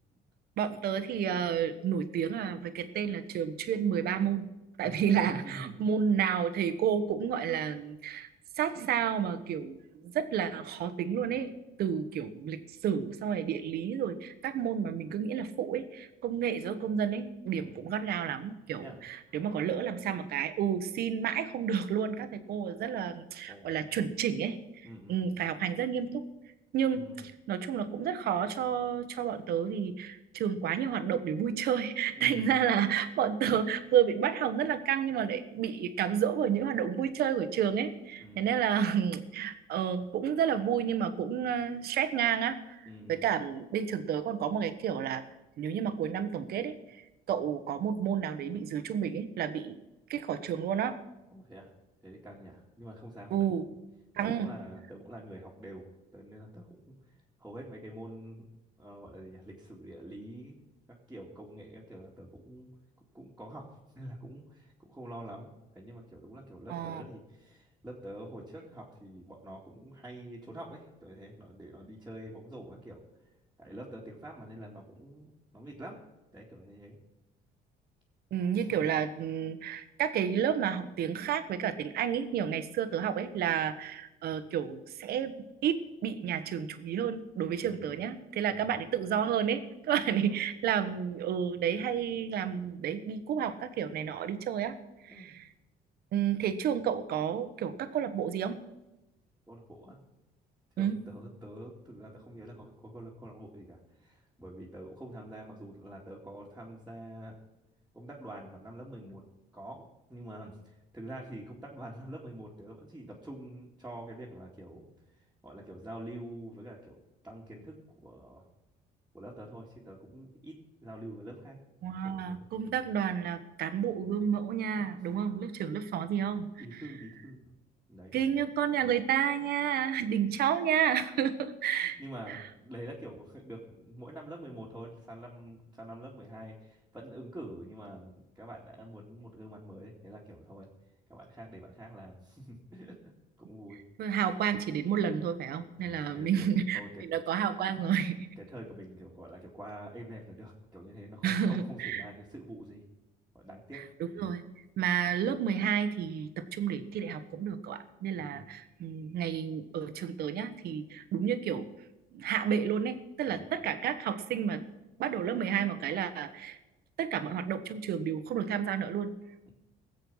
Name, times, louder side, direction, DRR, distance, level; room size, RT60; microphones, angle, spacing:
voice 1, 0.6-4.5 4.8-8.3 8.6-11.5 11.8-26.3 26.7-45.2 45.6-49.8 50.1-51.0 53.3-53.6 54.1-54.5 66.7-67.0 78.3-85.3 85.6-94.7 95.0-95.5 96.1-98.6 100.8-101.0 121.8-126.8 128.1-132.0 132.3-132.4 144.0-148.3 151.2-152.0 153.7-154.4 154.8-161.7 162.1-164.6 165.0-166.6 167.0-169.1, right 8 dB, 65° right, 11 dB, 1.2 m, -31 dB
voice 2, 4.8-5.7 17.6-17.8 18.8-19.0 23.5-24.0 24.8-25.2 26.9-27.2 32.2-32.5 38.2-38.5 42.9-43.3 51.3-51.7 52.0-53.8 54.2-56.8 57.4-58.5 58.8-60.6 61.1-62.7 63.1-63.7 64.0-73.0 73.6-76.0 76.3-77.0 87.6-87.9 88.5-88.8 95.1-95.4 99.5-100.0 100.8-107.4 107.9-109.2 109.5-109.8 110.1-114.9 115.2-117.0 117.2-118.5 119.1-121.6 121.8-122.7 126.6-127.5 127.9-128.4 128.8-128.9 131.8-140.7 141.1-143.0 143.4-143.8 145.8-147.0 148.4-152.8 153.3-153.8 154.2-154.3 158.1-158.4 163.2-163.5, right 1 dB, 5° right, -6 dB, 2.5 m, -46 dB
19.5 x 7.8 x 5.6 m, 0.98 s
cardioid pair, 110°, 17 cm